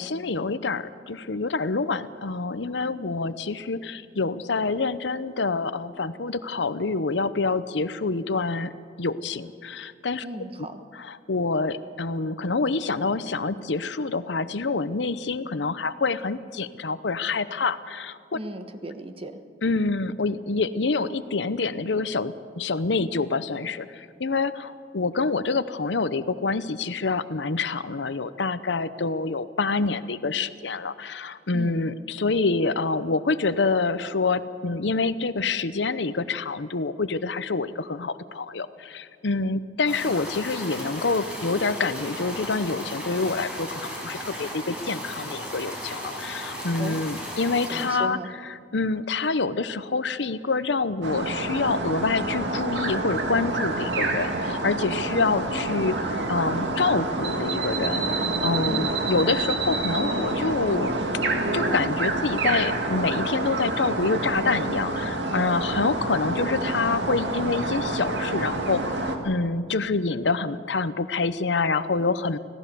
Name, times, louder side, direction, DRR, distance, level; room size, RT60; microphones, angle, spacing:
voice 1, 0.0-8.7 9.0-10.3 10.9-18.2 19.6-61.0 61.5-72.4, left 3 dB, 80° left, 14 dB, 0.8 m, -27 dB
voice 2, 10.2-10.8 18.3-19.4 31.5-31.8 46.8-47.0 47.7-48.3 58.7-59.0, right 1 dB, 30° right, 8 dB, 1.3 m, -35 dB
sound 1, 39.9-47.9, equal, 5° right, 6.3 m, -35 dB
sound 2, 51.0-69.2, right 2 dB, 75° right, 2.3 m, -27 dB
25.5 x 17.0 x 6.9 m, 2.2 s
head